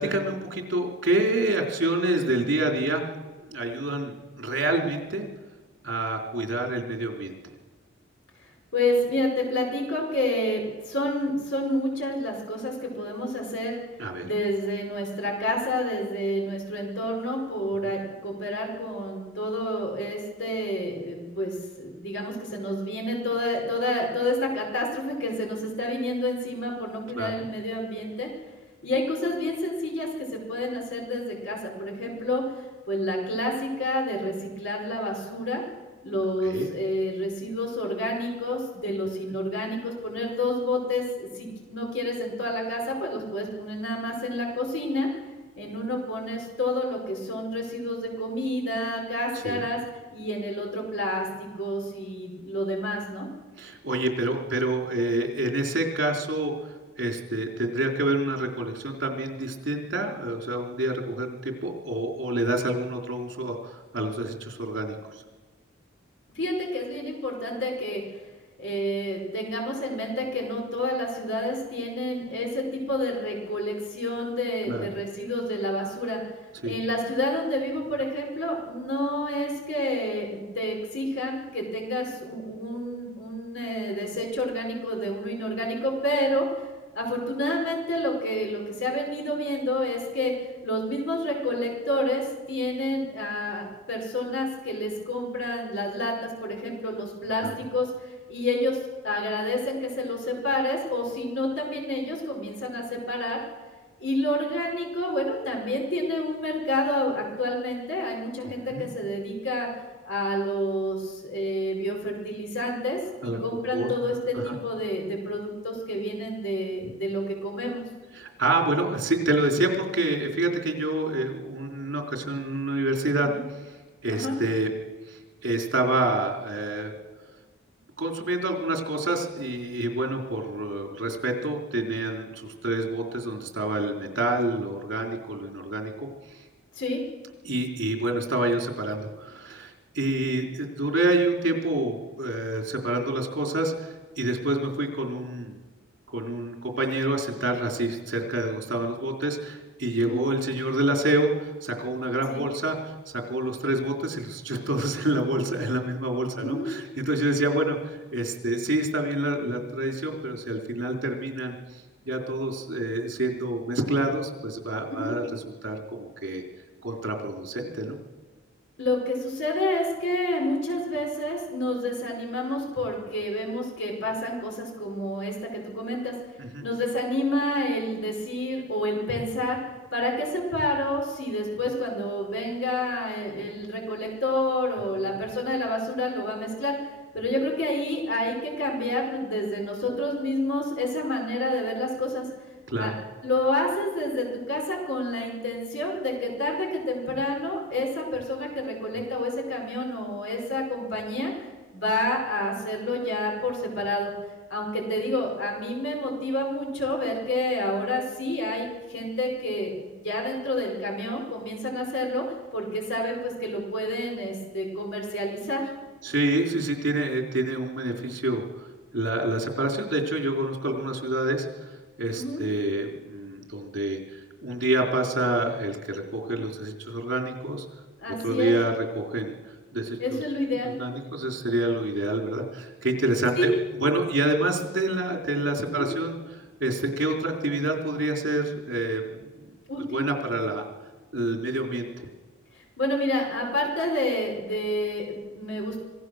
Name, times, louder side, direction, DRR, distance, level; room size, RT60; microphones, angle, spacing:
voice 1, 0.0-3.0 3.5-5.3 5.8-7.4 14.0-14.3 27.2-27.5 36.4-36.7 49.3-49.7 53.6-56.5 57.0-65.0 74.7-74.9 76.6-76.8 97.4-97.5 108.4-108.9 113.2-113.4 113.7-113.9 114.3-114.6 118.2-123.3 124.0-124.7 125.1-126.9 128.0-136.4 137.4-145.6 146.1-161.6 162.1-166.4 166.8-168.0 176.4-176.6 184.9-185.1 192.7-192.9 216.0-218.4 218.9-221.7 222.0-227.6 228.2-229.3 229.7-230.2 230.8-233.5 233.8-239.5 239.9-240.7 241.1-242.1, right 1 dB, 80° right, 3 dB, 3.7 m, -27 dB
voice 2, 8.7-13.7 14.2-28.3 28.8-32.4 32.9-35.6 36.0-45.1 45.6-49.8 50.1-53.3 66.3-68.0 68.6-76.2 76.6-86.4 86.9-90.3 90.6-97.9 98.3-98.8 99.0-103.4 104.0-109.7 110.0-117.8 123.3-123.4 124.1-124.4 136.7-137.0 149.9-150.2 152.3-152.4 156.3-156.7 164.9-165.1 168.8-176.1 176.6-179.6 179.9-186.7 187.1-192.3 192.8-192.9 193.2-201.3 201.7-204.1 204.5-212.2 212.5-215.7 222.1-222.4 228.0-228.5 230.0-230.7 233.4-233.5 235.7-235.9 239.7-240.0 242.6-245.8, left 1 dB, 75° left, 1 dB, 5.1 m, -29 dB
26.0 x 18.0 x 6.5 m, 1.3 s
head